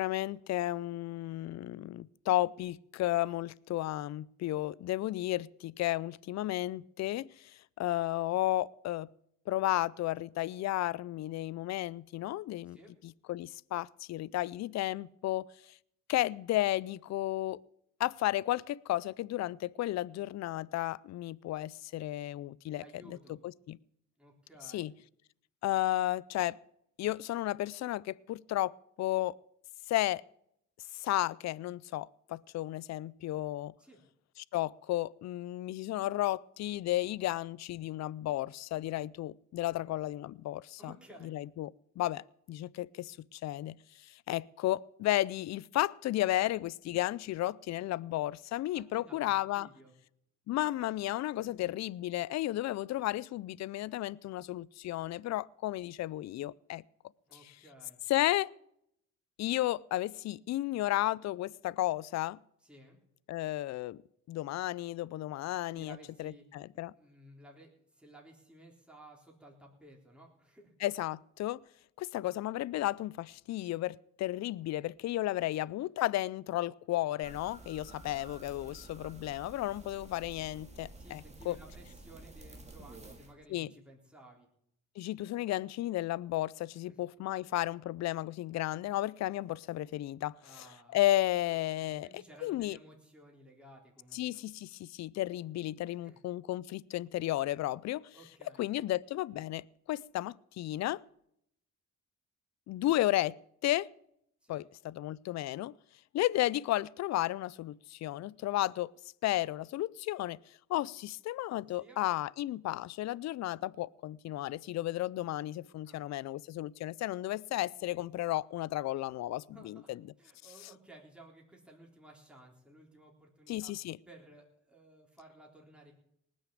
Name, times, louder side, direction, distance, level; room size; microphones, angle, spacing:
voice 1, 0.0-9.1 9.5-12.8 13.3-15.4 16.1-17.6 18.0-22.8 23.7-23.8 24.7-24.9 25.6-26.6 27.0-29.4 29.9-30.2 30.9-33.7 34.4-40.9 41.2-41.7 42.0-43.8 44.0-49.7 50.5-56.8 58.1-58.5 59.4-62.4 63.3-64.0 64.3-66.9 70.8-71.6 72.0-81.6 83.5-83.7 85.0-90.4 90.9-92.1 92.4-92.8 94.1-98.0 98.6-101.0 102.7-103.4 103.6-103.9 104.5-105.7 106.1-108.9 109.2-110.4 110.7-120.0 123.5-124.0, left 15 dB, 60° left, 0.5 m, -33 dB
voice 2, 22.8-23.4 24.2-24.9 33.8-34.0 40.8-41.4 48.7-49.9 51.3-51.5 57.3-58.0 62.6-63.0 65.7-66.4 66.7-70.7 81.0-84.5 86.8-87.0 90.4-91.0 91.5-91.6 92.0-94.2 95.9-96.2 98.1-98.7 104.4-104.6 111.5-112.0 115.8-116.0 119.5-119.9 120.2-123.7 124.1-125.9, right 1 dB, 5° right, 3.9 m, -56 dB
sound 1, 77.2-83.3, right 2 dB, 20° right, 2.2 m, -51 dB
19.0 x 6.5 x 8.4 m
cardioid pair, 90°, 30 cm